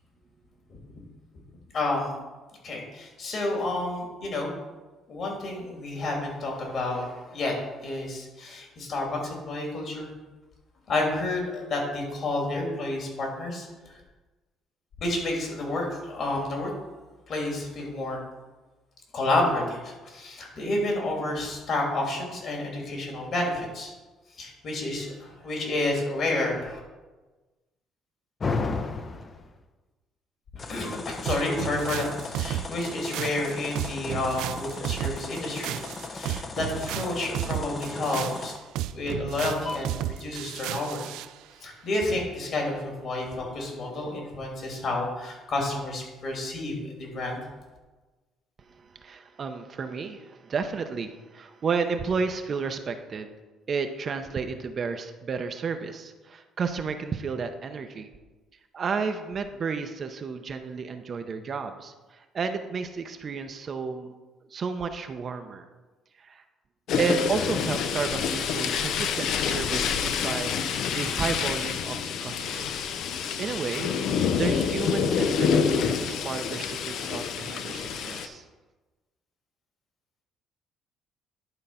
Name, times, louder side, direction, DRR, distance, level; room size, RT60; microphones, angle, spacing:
voice 1, 1.7-2.1 2.6-4.5 5.1-10.1 10.9-13.7 13.9-14.0 15.0-16.7 17.3-18.2 19.1-23.9 24.4-26.8 30.5-38.5 38.9-41.1 41.6-47.4, left 2 dB, 55° left, 0 dB, 2.9 m, -30 dB
sound 1, 28.4-29.6 30.6-38.6 39.7-39.8, left 4 dB, 35° left, 0.7 m, -36 dB
sound 2, 31.3-41.3, right 13 dB, 85° right, 0.3 m, -33 dB
voice 2, 48.7-53.3 53.7-58.1 58.7-64.1 64.5-65.7 66.2-66.4 67.0-72.8 73.4-78.4, right 5 dB, 45° right, 7 dB, 0.7 m, -32 dB
sound 3, 66.9-78.3, left 6 dB, 70° left, 0.7 m, -27 dB
11.0 x 3.9 x 5.6 m, 1.2 s
cardioid pair, 100°, 0 cm